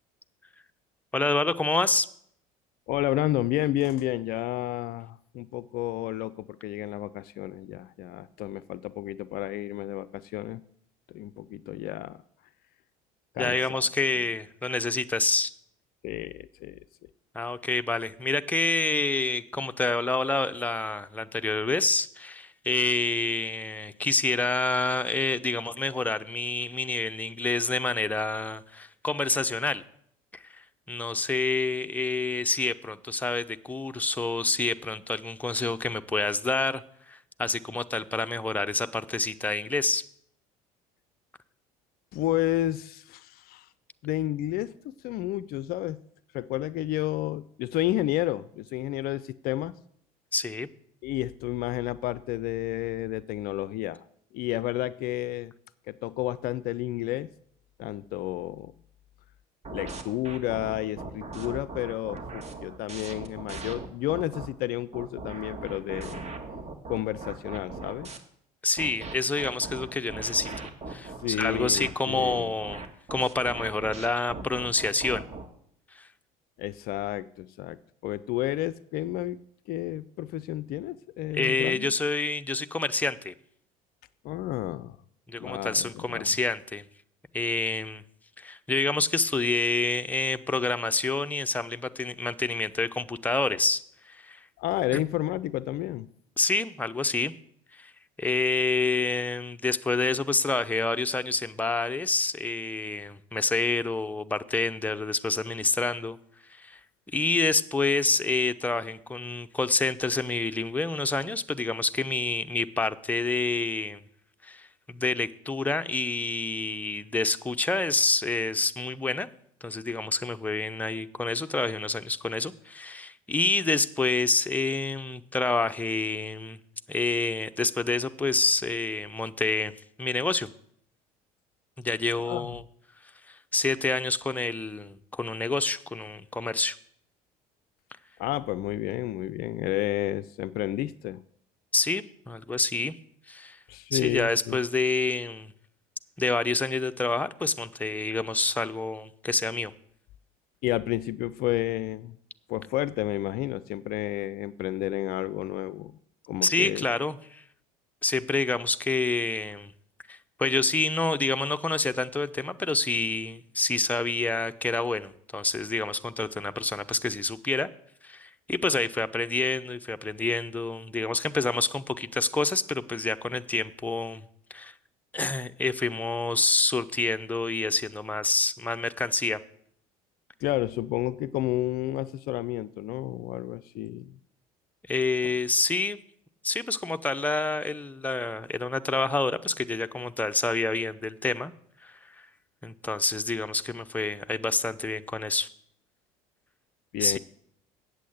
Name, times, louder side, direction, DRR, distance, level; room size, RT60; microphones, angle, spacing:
voice 1, 1.1-2.1 13.4-15.5 17.3-29.8 30.3-30.6 30.9-36.8 37.1-40.0 50.3-50.7 68.6-70.5 70.9-72.8 73.1-75.2 75.9-76.1 81.3-83.3 85.3-86.8 87.3-88.0 88.4-93.8 94.1-94.4 94.9-95.0 96.4-97.3 97.8-97.9 98.2-106.2 106.5-106.8 107.1-114.0 114.4-119.3 119.6-126.6 126.9-129.7 130.0-130.5 131.8-132.6 133.3-136.8 141.7-143.0 143.3-143.6 143.9-145.5 146.2-149.7 156.4-157.4 158.0-159.7 160.1-167.7 168.0-174.2 174.5-174.7 175.1-179.4 184.9-186.0 186.4-191.5 191.8-191.9 192.6-195.5 197.0-197.2, left 3 dB, 10° left, 9 dB, 0.6 m, -28 dB
voice 2, 2.9-10.6 11.1-12.2 13.3-13.9 16.0-16.8 42.1-43.7 44.0-46.0 46.3-49.8 51.0-54.1 54.3-55.5 55.9-57.3 57.8-58.7 59.7-66.2 66.9-68.1 71.2-72.5 76.6-77.8 78.0-79.4 79.7-81.9 84.2-85.0 85.4-86.3 94.6-96.1 132.2-132.5 138.2-141.2 143.7-144.6 150.6-152.2 152.5-155.9 156.3-156.8 180.4-184.1 196.9-197.2, left 15 dB, 50° left, 18 dB, 0.4 m, -31 dB
sound 1, 59.6-64.5 64.9-68.2 68.8-75.5, right 3 dB, 35° right, 1.6 m, -39 dB
8.3 x 7.8 x 7.9 m, 0.68 s
hypercardioid pair, 65°, 20 cm